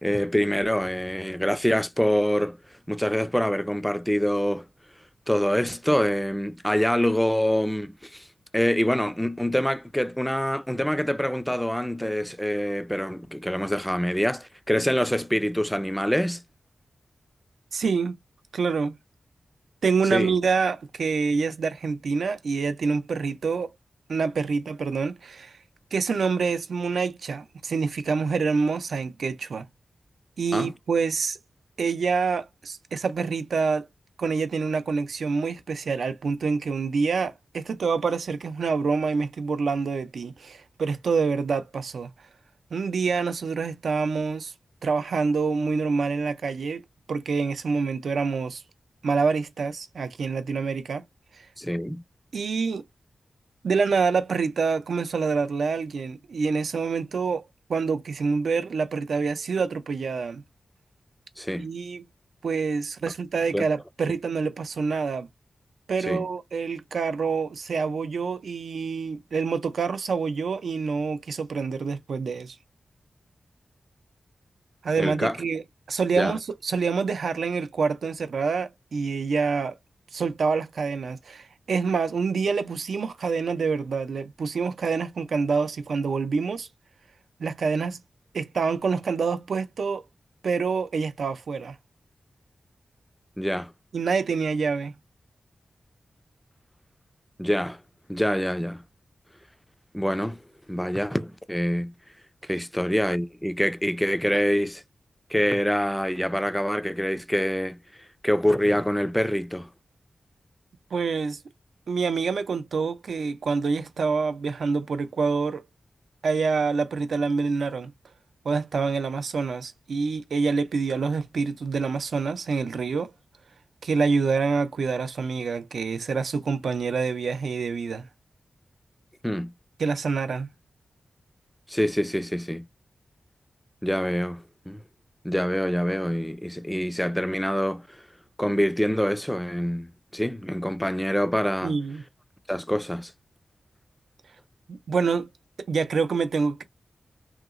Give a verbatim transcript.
Eh, primero, eh, gracias por, muchas gracias por haber compartido todo esto. Eh, hay algo, eh, y bueno, un, un tema que, una, un tema que te he preguntado antes, eh, pero que, que lo hemos dejado a medias. ¿Crees en los espíritus animales? Sí, claro. Tengo una Sí. amiga que ella es de Argentina y ella tiene un perrito, una perrita, perdón, que su nombre es Munaicha, significa mujer hermosa en quechua. Y Ah, pues ella, esa perrita, con ella tiene una conexión muy especial, al punto en que un día, esto te va a parecer que es una broma y me estoy burlando de ti, pero esto de verdad pasó. Un día nosotros estábamos trabajando muy normal en la calle, porque en ese momento éramos malabaristas aquí en Latinoamérica, sí. y de la nada la perrita comenzó a ladrarle a alguien, y en ese momento, cuando quisimos ver, la perrita había sido atropellada. Sí. Y pues resulta de que a la perrita no le pasó nada, Sí. pero el carro se abolló y el motocarro se abolló y no quiso prender después de eso. El Además de ca... que Ya. solíamos, solíamos dejarla en el cuarto encerrada y ella soltaba las cadenas. Es más, un día le pusimos cadenas de verdad, le pusimos cadenas con candados y cuando volvimos, las cadenas estaban con los candados puestos, pero ella estaba afuera Ya. y nadie tenía llave. Ya. Ya, ya, ya. Bueno, vaya, qué, qué historia. ¿Y, y qué, y qué creéis que era, y ya para acabar, qué creéis que, que ocurría con el perrito? Pues mi amiga me contó que cuando ella estaba viajando por Ecuador, a ella la perrita la envenenaron cuando estaba en el Amazonas y ella le pidió a los espíritus del Amazonas en el río que la ayudaran a cuidar a su amiga, que esa era su compañera de viaje y de vida, Hmm. que la sanaran. Sí, sí, sí, sí, sí. Ya veo. Mm. Ya veo, ya veo. Y, y se y se ha terminado convirtiendo eso en, sí, en compañero para Y muchas cosas. bueno, ya creo que me tengo que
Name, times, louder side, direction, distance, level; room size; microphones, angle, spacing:
voice 1, 0.0-4.7 5.3-8.3 8.5-16.4 20.1-20.3 30.5-30.7 51.6-52.0 61.4-61.7 63.5-63.6 66.0-66.3 75.0-75.4 76.2-76.4 93.4-93.7 97.4-97.8 98.1-98.8 99.9-100.4 100.7-101.9 102.4-104.8 105.3-109.7 129.2-129.5 131.7-132.7 133.8-134.8 135.2-138.1 138.4-141.8 142.5-143.1, equal, 5° left, 0.3 m, -25 dB
voice 2, 17.7-18.2 18.5-19.0 19.8-23.7 24.1-25.6 25.9-29.7 30.4-31.4 31.8-33.9 34.2-42.1 42.7-44.5 44.8-46.8 47.1-48.6 49.0-51.0 52.3-52.8 53.6-57.4 57.7-60.4 61.6-62.0 62.4-65.3 65.9-72.6 74.8-75.6 75.9-79.8 80.1-86.7 87.4-88.0 88.3-90.0 90.4-91.8 93.9-94.9 110.9-111.4 111.9-115.7 116.2-117.9 118.4-123.1 123.8-128.1 129.8-130.5 141.6-142.0 144.7-145.3 145.6-146.6, right 5 dB, 90° right, 0.5 m, -26 dB
2.9 x 2.8 x 2.4 m
wide cardioid pair, 140°, 0 cm